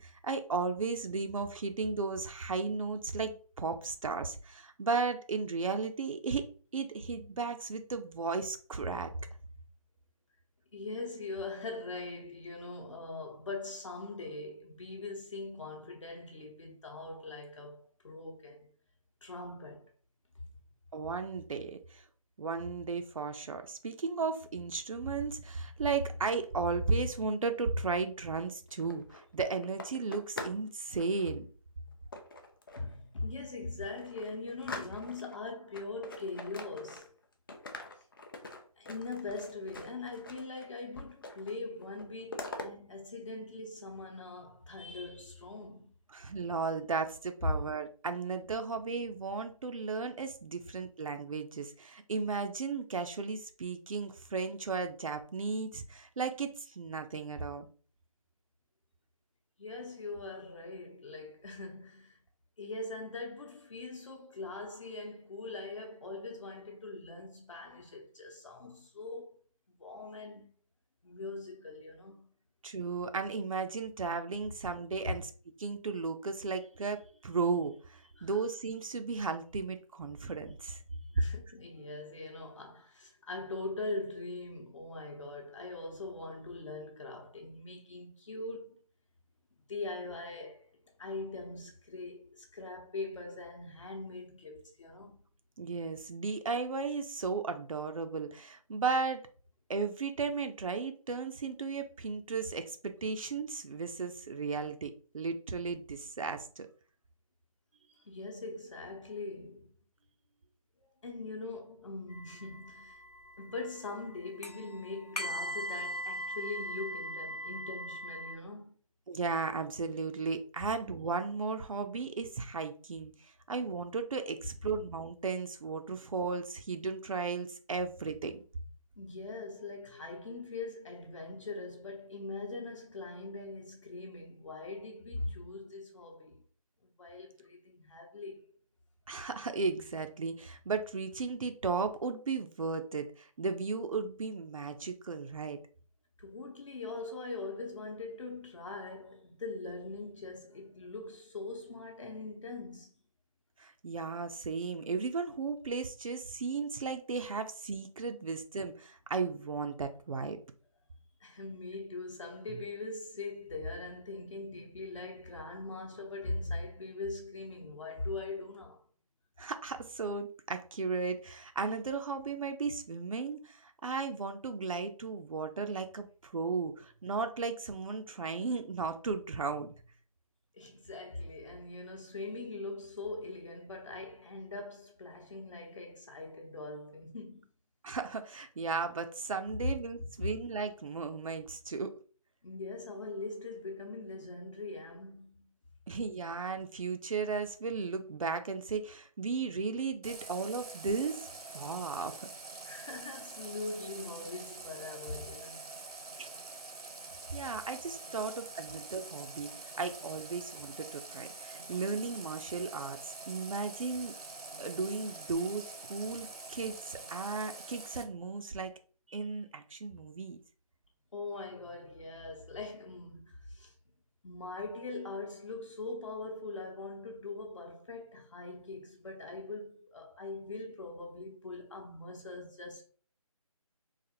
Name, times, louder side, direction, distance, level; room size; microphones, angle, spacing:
voice 1, 0.0-6.4 6.7-9.1 20.9-22.0 22.4-31.5 46.1-57.7 72.6-75.3 75.6-80.8 95.6-99.2 99.7-106.7 119.1-128.4 139.1-145.6 153.6-160.4 169.4-179.7 187.8-191.9 195.9-201.2 201.5-202.3 206.2-206.3 207.3-214.1 214.6-218.7 219.1-220.4, right 4 dB, 60° right, 0.4 m, -35 dB
voice 2, 10.7-18.7 19.2-19.9 32.7-37.1 38.8-45.9 59.6-62.2 62.6-69.4 69.7-70.5 71.0-72.3 75.0-75.2 78.2-78.4 81.1-88.8 89.7-90.7 91.0-95.2 108.0-109.7 111.0-113.0 113.4-118.7 129.0-136.4 137.0-138.5 146.2-152.9 161.2-168.8 180.5-187.5 189.6-189.7 190.0-190.3 192.4-195.5 202.6-205.7 221.1-223.7 224.2-232.8, left 3 dB, 55° left, 0.9 m, -41 dB
sound 1, 28.7-30.6 30.9-31.3 32.1-32.9 33.4-33.5 33.8-35.4 35.7-37.2 37.5-40.7 40.9-41.6 41.8-42.7, left 2 dB, 35° left, 0.5 m, -44 dB
sound 2, 112.1-118.4, equal, 90° left, 0.7 m, -40 dB
Water tap faucet, 200.0-218.0, right 3 dB, 90° right, 0.9 m, -46 dB
4.0 x 2.5 x 2.8 m
figure-of-eight pair, 160°, 19 cm